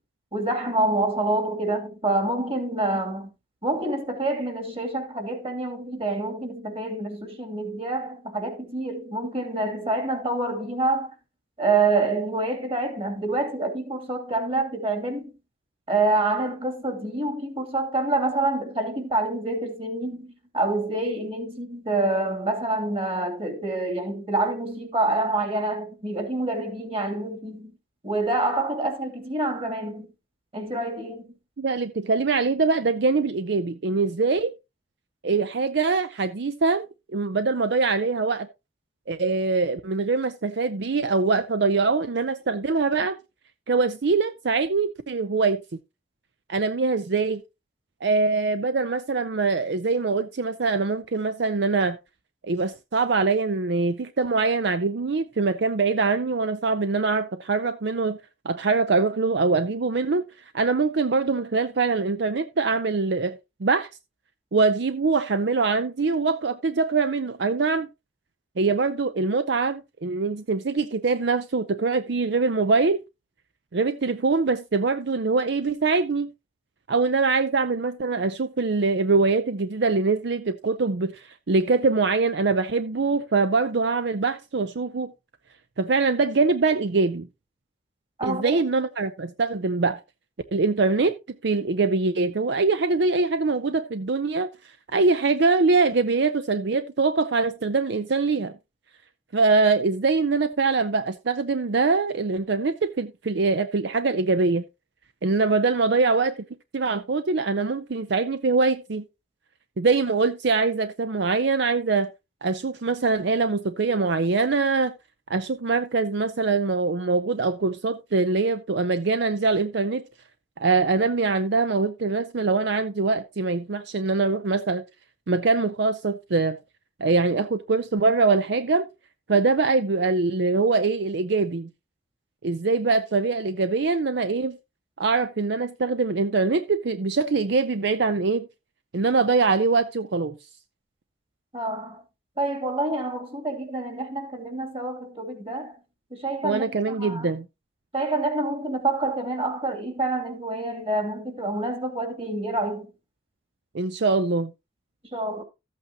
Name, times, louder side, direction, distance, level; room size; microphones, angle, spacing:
voice 1, 0.3-3.3 3.6-11.1 11.6-15.3 15.9-27.7 28.0-30.1 30.5-31.3 88.2-88.6 141.5-142.0 142.4-145.8 146.1-147.3 147.9-152.9 155.1-155.4, right 2 dB, 30° right, 2.7 m, -27 dB
voice 2, 31.6-34.5 35.2-36.9 37.1-38.5 39.1-43.2 43.7-45.6 46.5-47.4 48.0-52.0 52.4-58.2 58.4-60.2 60.5-63.9 64.5-67.9 68.6-73.0 73.7-76.3 76.9-85.1 85.8-87.3 88.2-90.0 90.5-91.1 91.4-94.5 94.9-98.5 99.3-104.6 105.2-106.4 106.7-109.0 109.8-112.1 112.4-114.9 115.3-120.0 120.6-124.8 125.3-126.6 127.0-128.9 129.3-131.7 132.4-134.6 135.0-138.5 138.9-140.4 146.4-147.5 153.7-154.5, right 4 dB, 65° right, 0.6 m, -23 dB
13.5 x 8.5 x 2.8 m
head